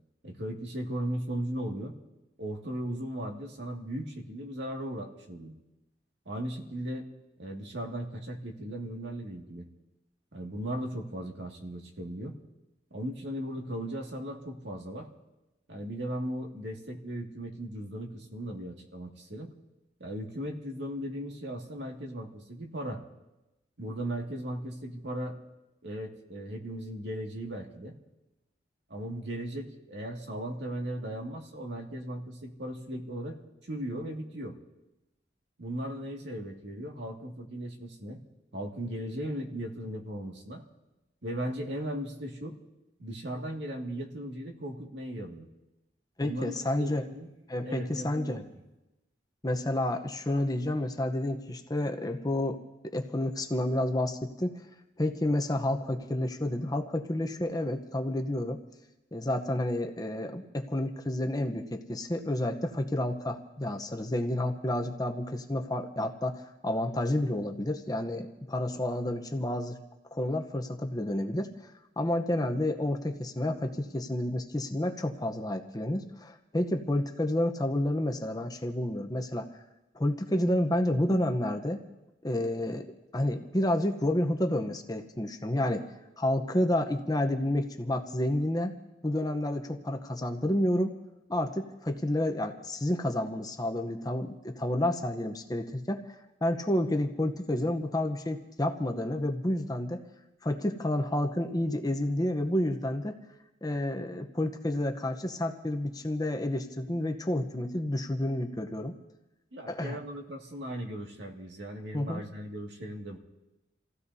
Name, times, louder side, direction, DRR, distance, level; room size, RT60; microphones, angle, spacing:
voice 1, 0.2-2.0 2.4-5.6 6.3-7.1 7.4-9.7 10.3-12.4 12.9-15.1 15.7-19.5 20.0-23.0 23.8-25.4 25.8-28.0 28.9-33.4 33.7-34.6 35.6-38.2 38.5-40.6 41.2-42.6 43.0-45.5 46.2-47.3 47.6-48.5 109.5-113.2, right 1 dB, 65° right, 1 dB, 2.2 m, -37 dB
voice 2, 46.2-47.0 47.5-48.4 49.4-52.6 52.8-54.6 55.0-58.6 59.1-69.8 70.1-71.5 72.0-79.5 79.9-81.8 82.2-82.9 83.1-85.9 86.2-88.7 89.0-90.9 91.3-96.2 96.4-100.0 100.4-103.2 103.6-109.0 109.7-110.0 111.9-112.2, left 1 dB, 20° left, 5 dB, 0.9 m, -30 dB
29.5 x 16.0 x 2.8 m, 1.0 s
head